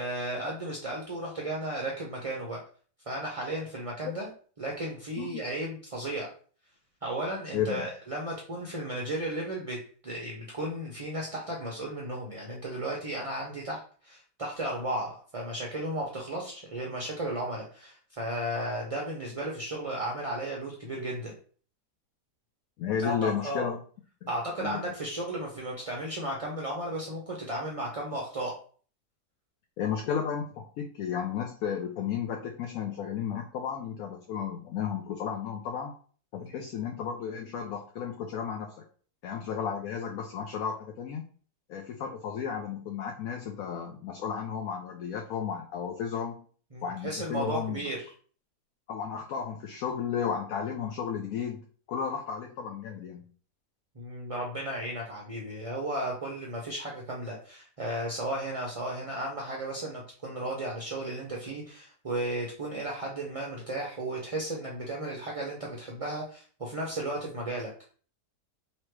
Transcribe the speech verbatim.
آآ قد ما استقالته ورُحت جاي أنا راكب مكانه بقى، فأنا حاليًا في المكان ده، لكن في إمم. عيب فظيع. أولًا إيه بقى؟ أنت لمّا تكون في الmanagerial level بت بتكون في ناس تحتك مسؤول منّهم، يعني أنت دلوقتي أنا عندي تحت تحتي أربعة فمشاكلهم ما بتخلصش غير مشاكل العُملا، فده بالنسبة لي في الشغل عامل عليّا load كبير جدًا. ما هي دي ال أعت المشكلة. آه، أعتقد إمم. عندك في الشغل ما في ما بتتعاملش مع كَم العُملا بس ممكن تتعامل مع كَم أخطاء. المشكلة بقى إن تحتيك يعني ناس التانيين بقى الtechnician اللي شغالين معاك طبعًا وأنت مسؤول منهم مسؤول عنّهم طبعًا، فبتحس إن أنت برضه إيه شوية ضغط كده لمّا تكون شغال مع نَفْسك، يعني أنت شغال على جهازك بس ما لكش دعوة بحاجة تانية، آآ في فرق فظيع لمّا يكون معاك ناس أنت مسؤول عنهم وعن وردياتهم وعن حوافزهم إمم، وعن تحس الموضوع مشاكلهم كبير. أو عن أخطائهم في الشغل وعن تعليمهم شغل جديد، كل ده ضغط عليك طبعًا جامد يعني. إمم، ربنا يعينك يا حبيبي، هو كل ما فيش حاجة كاملة آآ، سواء هنا سواء هنا، أهم حاجة بس إنك تكون راضي عن الشغل اللي أنت فيه، وتكون إلى حدٍ ما مرتاح، وتحس إنك بتعمل الحاجة اللي أنت بتحبها، وفي نفس الوقت في مجالك.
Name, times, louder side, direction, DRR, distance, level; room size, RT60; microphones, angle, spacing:
voice 1, 0.0-2.6 3.1-4.3 4.6-6.3 7.0-21.3 23.0-23.7 24.3-28.6 36.4-36.5 46.7-48.1 54.0-67.7, right 1 dB, 35° right, -2 dB, 0.5 m, -34 dB
voice 2, 7.5-7.9 22.8-23.8 24.2-24.3 24.6-24.9 29.8-35.9 36.3-38.8 39.2-41.2 41.7-46.4 46.8-47.9 48.9-51.6 51.9-53.2, left 7 dB, 70° left, 3 dB, 1.0 m, -33 dB
3.1 x 2.9 x 4.5 m, 0.43 s
omnidirectional pair, 1.7 m